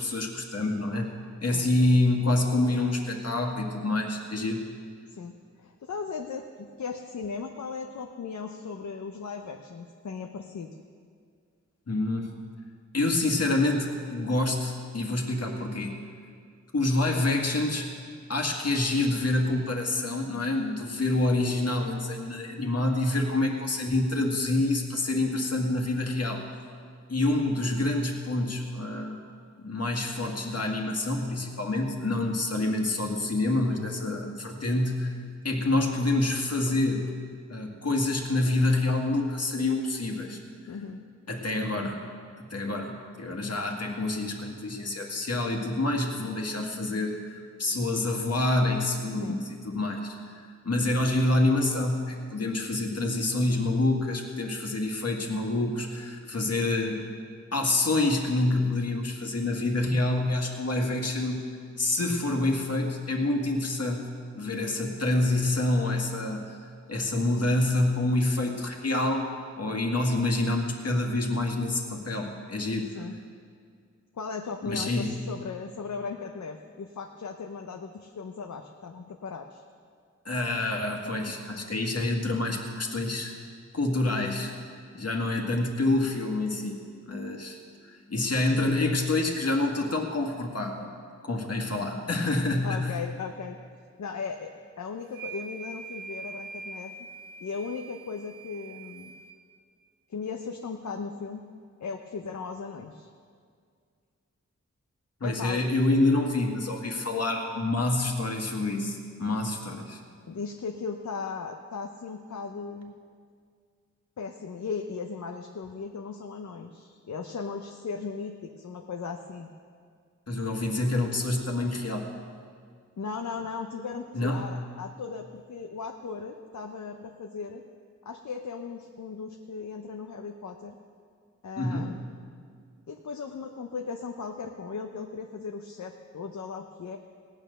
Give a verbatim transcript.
pessoas gostamos, não é? É assim, quase como ir a um espetáculo e tudo mais, é giro. Sim. Tu estavas a dizer que és de cinema, qual é a tua opinião sobre os live actions que têm aparecido? Hum, eu sinceramente gosto e vou explicar porquê. Os live actions acho que é giro de ver a comparação, não é? De ver o original em desenho animado e ver como é que conseguem traduzir isso para ser interessante na vida real. E um dos grandes pontos uh, mais fortes da animação, principalmente, não necessariamente só do cinema, mas dessa vertente, é que nós podemos fazer uh, coisas que na vida real nunca seriam possíveis. Uhum. Até agora. Até agora. Até agora já há tecnologias com a inteligência artificial e tudo mais que vão deixar de fazer pessoas a voar em segundos e tudo mais. Mas era o giro da animação. É que podemos fazer transições malucas, podemos fazer efeitos malucos, fazer ações que nunca poderíamos fazer na vida real, e acho que o live action, se for bem feito, é muito interessante ver essa transição, essa, essa mudança para um efeito real, e nós imaginamos cada vez mais nesse papel. É giro. Sim. Qual é a tua opinião sobre, sobre a Branca de Neve e o facto de já ter mandado outros filmes abaixo que estavam preparados? Uh, pois, acho que aí já entra mais por questões culturais, já não é tanto pelo filme em si, mas isso já entra em questões que já não estou tão confortável em falar. Ok, ok. Não, é, é a única coisa, eu ainda não fui ver a Branca de Neve e a única coisa que, que me assusta um bocado no filme é o que fizeram aos anões. Mas é, eu ainda não vi, mas ouvi falar más histórias sobre isso, más histórias. Diz que aquilo está tá assim um bocado péssimo, e, e as imagens que eu vi, aquilo não são anões, eles chamam-lhes seres míticos, uma coisa assim. Mas eu ouvi dizer que eram pessoas de tamanho real. Não, não, não, tiveram que tirar a toda, porque o ator que estava para fazer, acho que é até um, um dos que entra no Harry Potter, uh, uhum. E depois houve uma complicação qualquer com ele, que ele queria fazer os sete todos, ou lá o que é,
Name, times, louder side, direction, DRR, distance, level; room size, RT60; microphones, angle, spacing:
voice 1, 0.0-4.6 11.9-12.4 12.9-16.0 16.7-17.9 18.3-26.4 27.1-29.2 29.6-37.1 37.5-40.4 41.3-42.0 42.4-57.1 57.5-64.1 64.3-66.6 66.9-69.3 69.6-72.9 74.6-75.3 80.2-83.3 83.7-84.5 84.9-86.8 87.1-87.6 87.9-90.9 91.2-93.0 105.2-110.0 120.3-122.1 124.1-124.5 131.6-131.9, left 2 dB, 55° left, 1 dB, 1.9 m, -27 dB
voice 2, 5.1-10.7 40.7-41.0 49.2-49.4 72.9-73.2 74.1-79.6 92.6-93.6 94.0-96.9 97.4-99.1 100.1-101.4 101.8-103.1 105.2-105.6 110.3-112.9 114.2-119.5 123.0-127.6 128.0-130.8 131.4-132.0 132.9-137.0, left 5 dB, 70° left, 4 dB, 0.8 m, -37 dB
sound 1, 95.1-99.3, right 4 dB, 50° right, 1.8 m, -43 dB
17.5 x 9.1 x 6.4 m, 2.1 s
wide cardioid pair, 120°, 29 cm